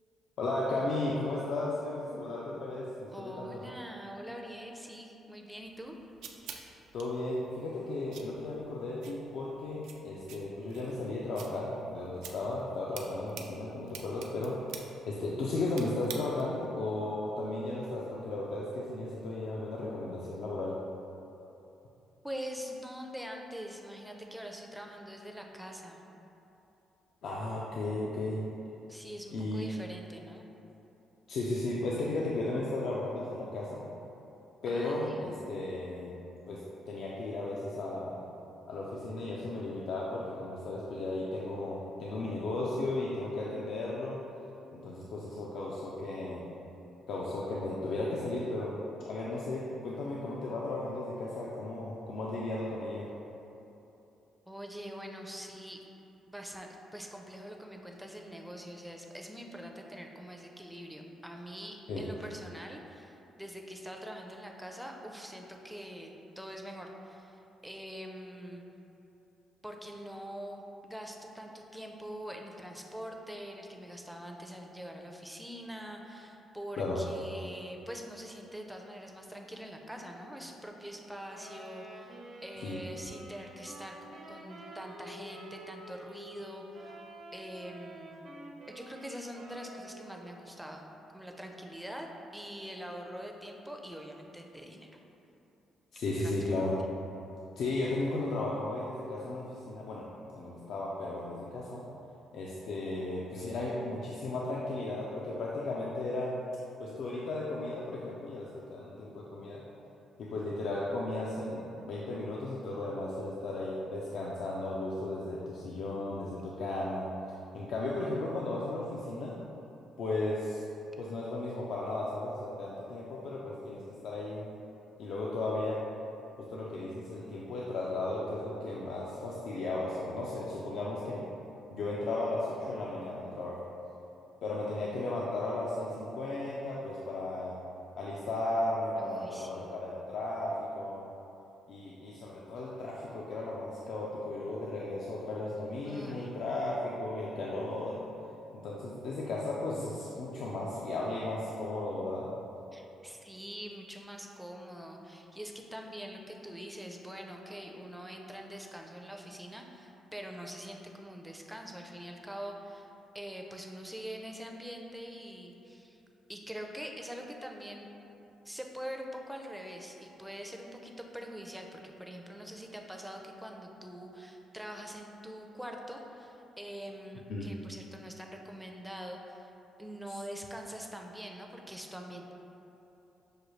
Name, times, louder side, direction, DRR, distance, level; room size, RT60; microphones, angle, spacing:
voice 1, 0.4-3.6 6.9-14.6 15.1-20.8 27.2-28.4 29.3-29.7 31.3-33.9 34.6-36.2 36.5-36.6 36.9-38.2 38.7-44.2 44.7-46.5 47.1-48.8 49.1-53.1 61.9-62.1 76.8-77.0 82.6-82.8 95.9-96.8 97.6-100.1 100.3-101.8 102.3-106.4 106.8-109.6 110.2-119.4 120.0-120.6 121.0-124.5 125.0-125.8 126.4-131.3 131.7-133.6 134.4-137.5 138.0-141.1 141.7-148.0 148.5-152.3 177.3-177.5 180.1-180.2, left 2 dB, 70° left, -4 dB, 0.4 m, -35 dB
voice 2, 3.1-6.0 22.2-26.0 28.9-30.4 34.7-35.3 54.5-55.8 56.3-68.6 69.6-87.0 87.3-88.2 88.7-90.8 91.1-92.1 92.3-94.9 96.2-96.3 139.0-139.8 145.8-146.3 152.7-162.9 163.1-166.0 166.3-167.9 168.4-179.5 179.8-182.3, equal, 5° right, 1 dB, 0.4 m, -44 dB
sound 1, 5.6-16.7, right 7 dB, 85° right, 0.3 m, -50 dB
Wind instrument woodwind instrument, 81.3-90.4, right 1 dB, 65° right, 0.7 m, -49 dB
6.4 x 2.3 x 3.1 m, 3.0 s
cardioid pair, 90°, 0 cm